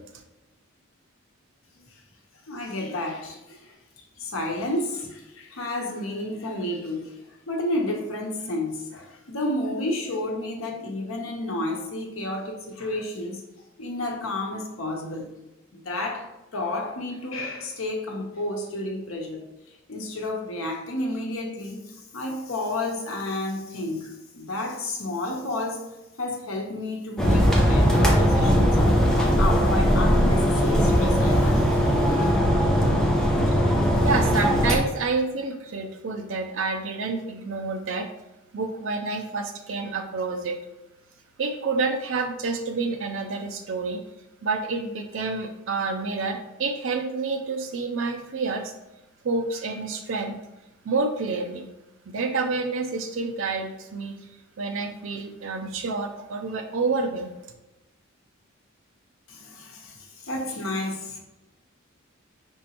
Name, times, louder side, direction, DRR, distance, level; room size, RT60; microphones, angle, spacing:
voice 1, 2.5-3.8 4.2-13.4 13.8-15.3 15.7-19.4 19.9-25.8 26.2-28.8 29.1-32.4 59.3-61.2, left 1 dB, 90° left, 1 dB, 0.9 m, -31 dB
sound 1, 27.2-34.8, equal, 5° left, 0.7 m, -20 dB
voice 2, 34.0-38.1 38.5-40.6 41.4-44.0 44.4-48.7 49.2-50.4 50.8-51.7 52.1-54.2 54.6-57.3, right 4 dB, 70° right, 4 dB, 0.4 m, -28 dB
5.0 x 3.6 x 2.9 m, 0.99 s
head